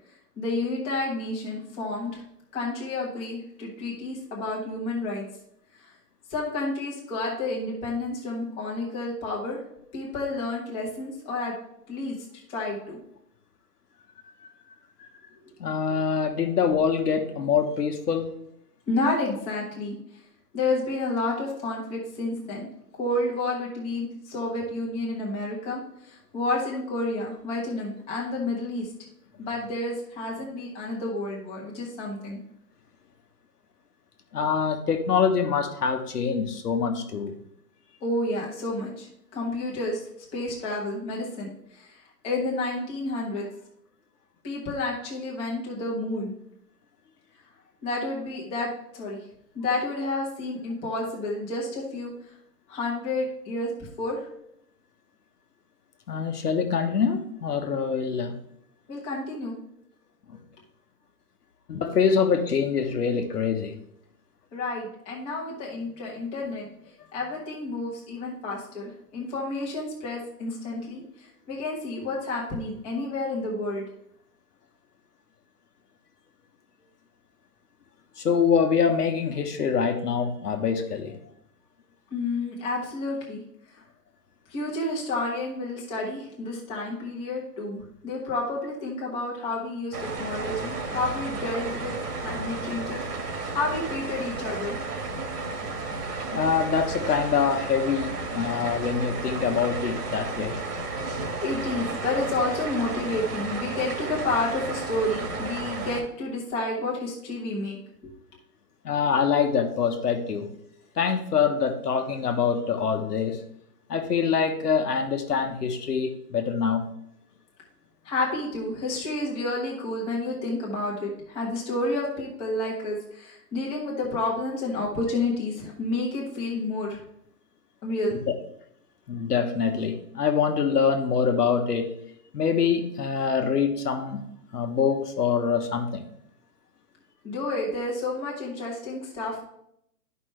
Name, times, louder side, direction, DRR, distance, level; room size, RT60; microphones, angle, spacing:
voice 1, 0.4-2.2 2.5-5.2 5.8-5.9 6.3-9.6 9.9-11.5 11.9-12.1 12.5-13.0 18.9-20.0 20.5-22.7 22.9-28.9 29.4-32.4 38.0-40.0 40.3-43.5 44.4-46.3 47.8-49.2 49.5-52.1 52.7-54.2 58.9-59.5 64.5-66.7 67.1-73.8 82.1-83.4 84.5-91.9 92.2-94.8 101.4-107.8 108.0-108.1 118.0-127.0 127.8-128.2 137.2-139.4, left 2 dB, 10° left, -3 dB, 1.1 m, -30 dB
voice 2, 15.6-18.3 34.3-37.4 56.1-58.3 60.3-60.4 61.7-63.7 78.2-81.2 96.3-100.6 108.8-110.5 111.0-113.4 113.9-116.9 128.3-128.4 129.1-131.9 132.3-134.2 134.5-136.0, left 6 dB, 70° left, 5 dB, 1.3 m, -25 dB
sound 1, 89.9-106.0, right 3 dB, 70° right, 1.8 m, -33 dB
11.5 x 5.2 x 3.2 m, 0.74 s
hypercardioid pair, 150°, 49 cm